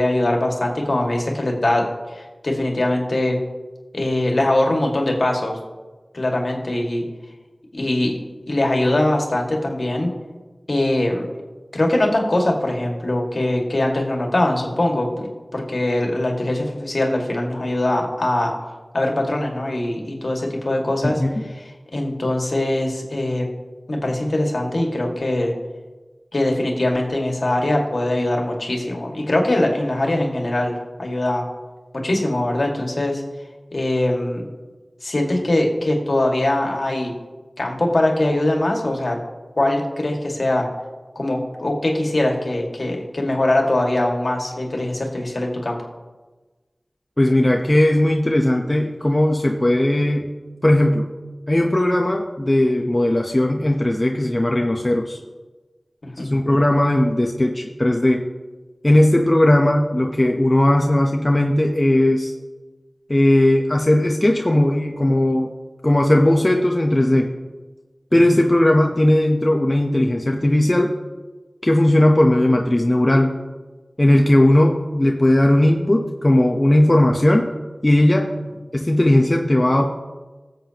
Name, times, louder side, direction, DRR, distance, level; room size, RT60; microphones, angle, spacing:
voice 1, 0.0-3.4 3.9-5.6 6.1-7.0 7.7-8.1 8.5-10.1 10.7-11.3 11.7-18.5 18.9-21.2 21.9-23.5 23.9-25.5 26.3-31.4 32.0-33.2 33.7-34.5 35.0-37.1 37.6-39.2 39.5-40.7 41.2-45.9 56.0-56.3 68.2-68.3, left 1 dB, 70° left, 0 dB, 1.9 m, -22 dB
voice 2, 21.0-21.5 47.2-50.3 50.6-51.1 51.5-55.2 56.2-58.3 58.8-62.3 63.1-65.5 65.8-67.3 68.1-70.9 71.6-73.4 74.0-77.5 77.8-78.3 78.7-79.8, left 1 dB, 30° left, 1 dB, 0.8 m, -17 dB
19.5 x 7.7 x 2.9 m, 1.2 s
wide cardioid pair, 45°, 0 cm